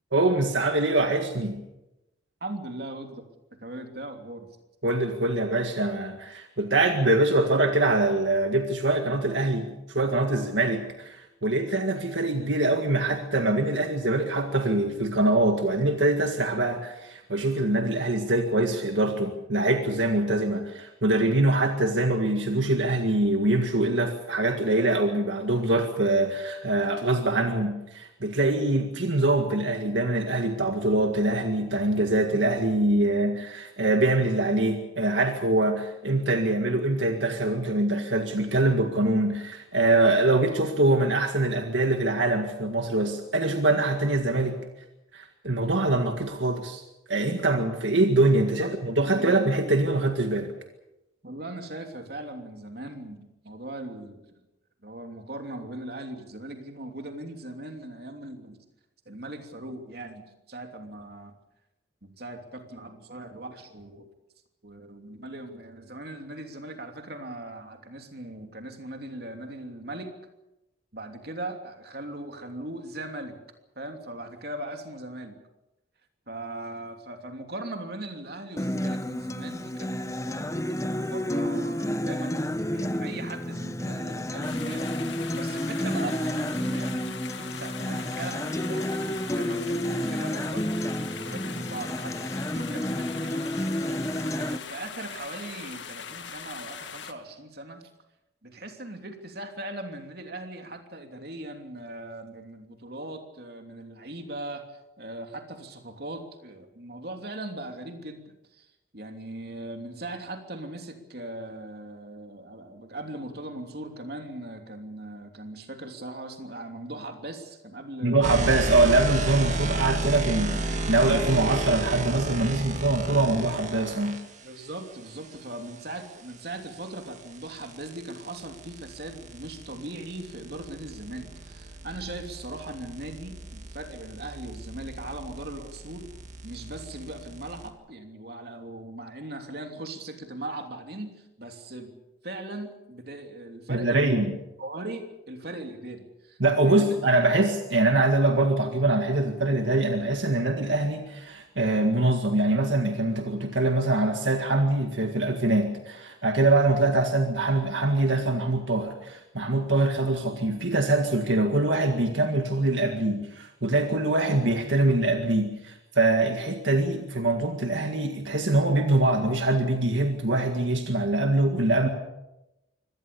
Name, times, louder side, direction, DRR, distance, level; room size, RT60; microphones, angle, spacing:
voice 1, 0.1-1.6 4.8-44.6 45.1-50.5 118.0-124.2 143.7-144.3 146.4-171.9, right 2 dB, 80° right, 5 dB, 1.9 m, -24 dB
voice 2, 2.4-3.2 3.6-4.5 48.6-49.3 49.6-49.7 51.2-54.3 54.8-58.6 59.1-61.3 62.0-64.0 64.6-70.1 70.9-73.4 73.8-75.4 76.3-82.5 82.7-89.0 89.3-90.6 91.0-92.3 92.5-97.8 98.4-104.6 105.0-108.7 108.9-118.5 124.4-136.0 136.4-141.9 142.2-144.2 144.6-146.9 147.2-147.3, right 1 dB, 55° right, 4 dB, 3.1 m, -39 dB
Acoustic guitar, 78.6-94.6, equal, 15° left, 0.8 m, -30 dB
sound 1, 84.4-97.1, left 7 dB, 75° left, 1.9 m, -41 dB
sound 2, 118.2-124.2 126.7-137.7, right 2 dB, 40° right, 1.7 m, -33 dB
24.5 x 18.5 x 7.0 m, 0.92 s
head